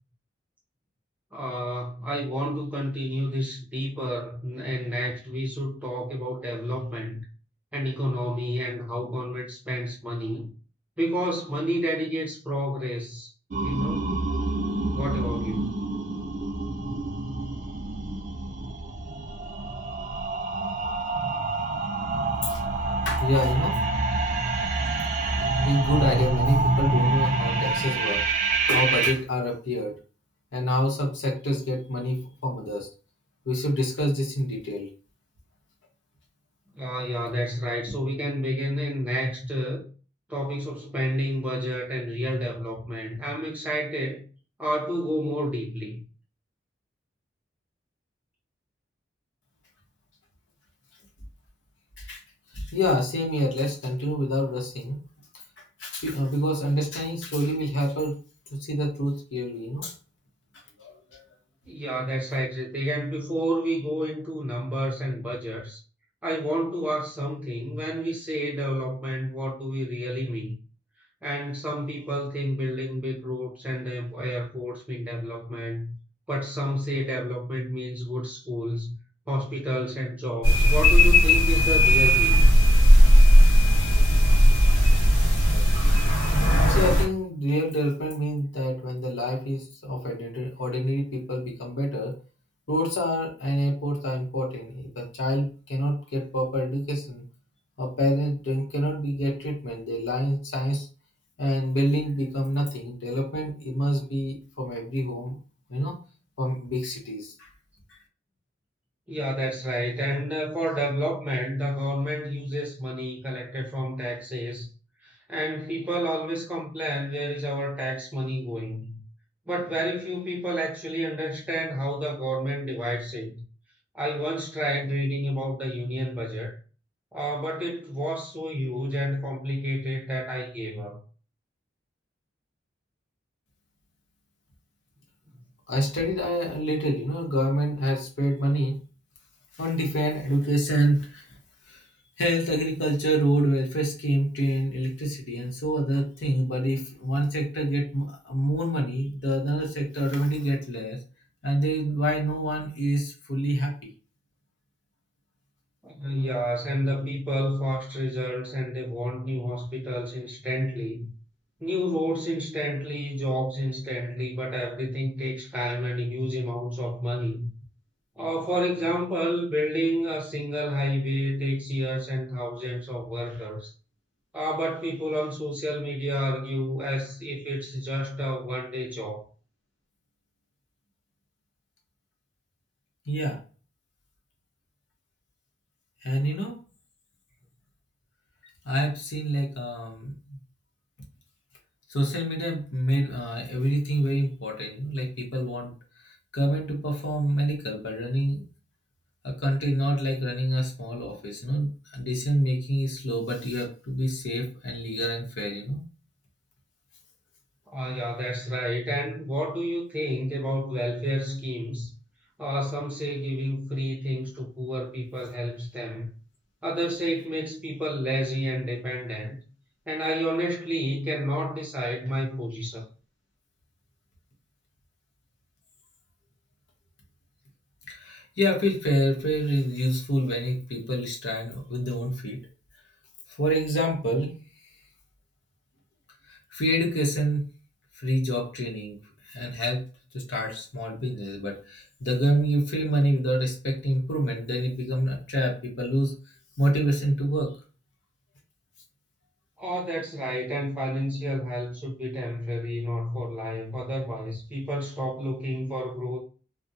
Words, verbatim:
Uh, I want to continue this deeper, and next we should talk about development and economy and how government spends money because money dedicates progress. You know, what about you? Yeah, you know, the good idea. Many people don't know how taxes work, how budget are appeared, and how some sectors get money from others. We should discuss this in detail. Uh, yeah, that's right. So we can begin in next uh, topics of spending, budget, and real development. I'm excited uh, to go more deeply. Yeah, same here. Let's continue without rushing, Be- uh, because understanding slowly will help us to see the truth clearly. You know. Yeah, that's right, Ritik. And before we go into numbers and budgets, I want to ask something. When we say development, what do we really mean? And some people think building big roads and the airports mean development, but some say development means good schools, hospitals, and jobs. What do you think is the real meaning? See, I think real development means that when the life is of ordinary ordinary people become better, roads are and airports are important. If a child cannot get proper education, or parents don't- cannot be get treatment, their line science and building become nothing. Development it must be from every home, you know, from big cities. Yeah, that's right. And uh, for development, the government uses money collected from taxes. And people always complain, where is our tax money going? But very few people actually understand how the government divides it. I once tried reading about the union budget, uh, but it was so huge and complicated that I gave up. I studied a little, you know, government has spent money on defense, education, health, agriculture, road welfare scheme, train, electricity, and so other things. But if one sector get m- more money, the another sector automatically get less, and then why no one is fully happy. Uh, Yes, and the people fast results and they want new hospitals instantly, new roads instantly, jobs instantly, but everything takes time and huge amounts of money. Uh, for example, building a single highway takes years and thousands of workers. Uh, but people on social media argue as if it's just a one day job. Yeah, and you know, I have seen like um, social media made uh, everything very important. Like people want government to perform medical, but running a country not like running a small office. You know, decision making is slow, but you have to be safe and legal and fair. You know. Uh, yeah, that's right. And what do you think about welfare schemes? Uh, some say giving free things to poor people helps them. Others say it makes people lazy and dependent. And I honestly cannot decide my position. Yeah, I feel fair. Fair is useful when it- people stand with their own feet. For example, free education, free job training, and help to start small business. But the government give free money without expecting improvement, then it becomes a trap. People lose motivation to work. Oh, that's right. And financial help should be temporary, not for life. Otherwise, people stop looking for growth.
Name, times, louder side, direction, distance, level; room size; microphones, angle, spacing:
voice 1, 1.3-7.2 7.7-10.5 11.0-13.3 13.6-14.0 14.9-15.8 24.7-24.8 36.7-39.8 40.3-44.2 44.6-46.0 61.6-65.8 66.2-70.6 71.2-75.9 76.3-78.9 79.3-82.6 109.1-114.7 115.0-119.0 119.5-123.4 123.9-126.6 127.1-131.0 155.8-161.1 161.6-167.5 168.2-173.7 174.3-179.2 207.7-211.9 212.4-216.1 216.6-219.4 219.9-222.8 249.6-256.2, equal, 10° right, 0.7 m, -30 dB
sound 1, 13.5-29.1, right 3 dB, 40° right, 0.4 m, -27 dB
voice 2, 23.1-23.8 25.6-28.2 28.7-29.9 30.5-32.9 33.5-34.9 52.0-52.2 52.5-55.0 55.6-58.1 58.7-59.9 60.8-61.2 86.7-92.2 92.7-97.2 97.8-100.9 101.4-105.4 105.7-105.9 106.4-107.5 135.7-138.8 139.6-141.2 141.7-141.8 142.2-151.0 151.4-153.7 183.1-183.4 186.0-186.6 188.6-190.4 191.9-195.7 196.3-198.4 199.2-205.8 227.9-232.4 233.4-234.3 236.3-237.4 238.0-239.0 239.2-239.8 240.1-246.2 246.6-247.5, equal, 80° left, 0.8 m, -27 dB
sound 2, 80.4-87.0, equal, 55° left, 1.0 m, -16 dB
2.3 x 2.0 x 2.6 m
head